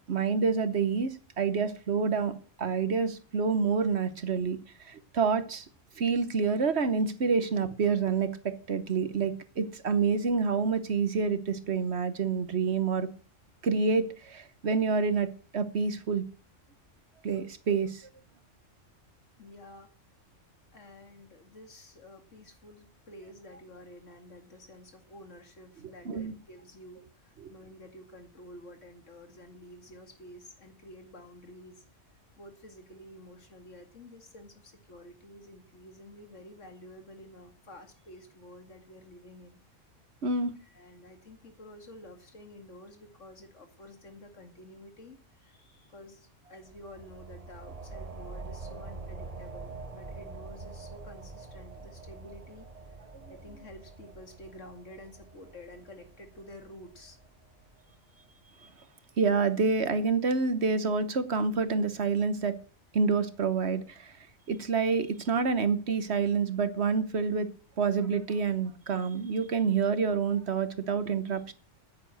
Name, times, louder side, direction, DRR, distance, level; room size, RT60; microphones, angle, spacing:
voice 1, 0.1-2.3 2.6-5.7 6.0-13.1 13.6-16.2 17.2-18.1 26.0-26.3 27.4-27.5 40.2-40.5 53.3-53.4 58.6-58.7 59.2-62.6 62.9-64.1 64.5-67.5 67.8-71.5, right 5 dB, 60° right, 12 dB, 1.3 m, -28 dB
voice 2, 19.4-19.9 20.7-31.8 32.4-39.6 40.6-52.7 53.3-57.2, left 1 dB, 70° left, 5 dB, 2.5 m, -50 dB
sound 1, 46.6-57.9, right 3 dB, 30° right, 1.3 m, -45 dB
9.8 x 9.3 x 7.6 m, 0.41 s
omnidirectional pair, 1.3 m